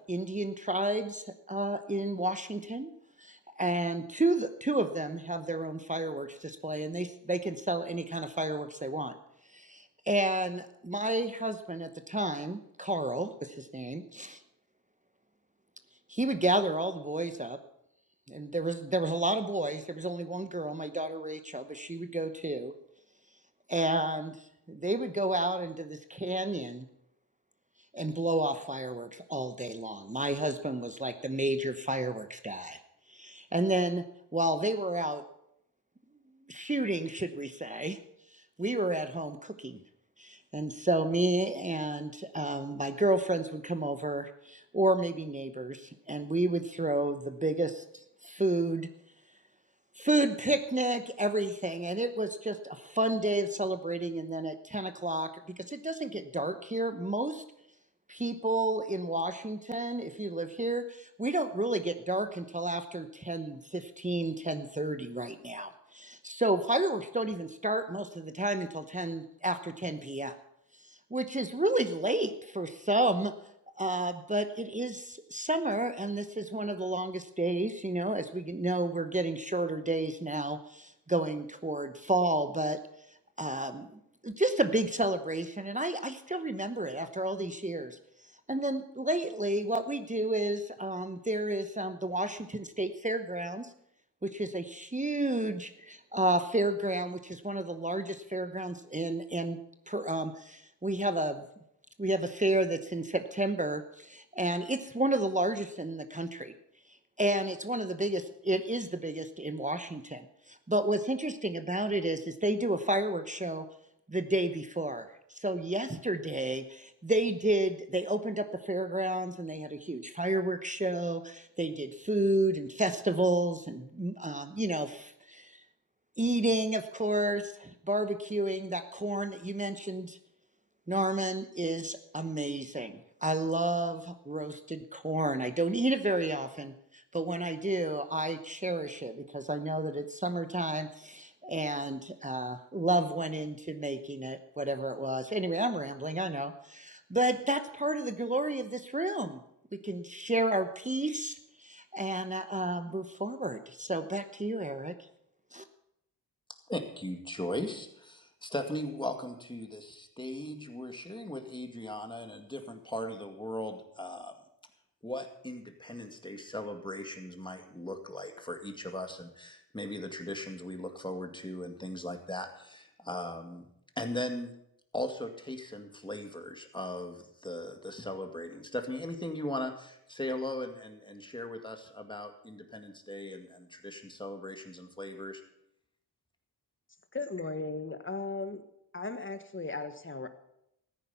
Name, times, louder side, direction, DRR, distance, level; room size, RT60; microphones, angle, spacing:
voice 1, 0.1-2.9 3.2-9.1 9.5-14.4 16.1-17.6 18.3-22.7 23.7-24.4 24.7-26.9 27.9-32.8 33.1-34.0 34.3-35.2 36.5-38.0 38.6-39.8 40.2-48.9 50.0-55.3 55.7-57.4 58.1-70.3 71.1-73.3 73.8-82.8 83.4-88.0 88.5-93.7 94.2-99.6 99.9-101.4 102.0-106.5 107.2-113.7 114.1-115.0 115.3-125.6 126.2-130.2 130.9-136.7 137.1-149.4 149.7-154.9 155.5-155.6, right 1 dB, 15° right, 10 dB, 0.9 m, -31 dB
voice 2, 156.7-164.3 165.0-173.6 174.0-174.5 174.9-185.4, left 1 dB, 10° left, 6 dB, 2.1 m, -38 dB
voice 3, 187.1-188.6 188.9-190.3, left 3 dB, 25° left, 10 dB, 1.4 m, -36 dB
14.0 x 9.9 x 7.0 m, 0.77 s
wide cardioid pair, 70°, 43 cm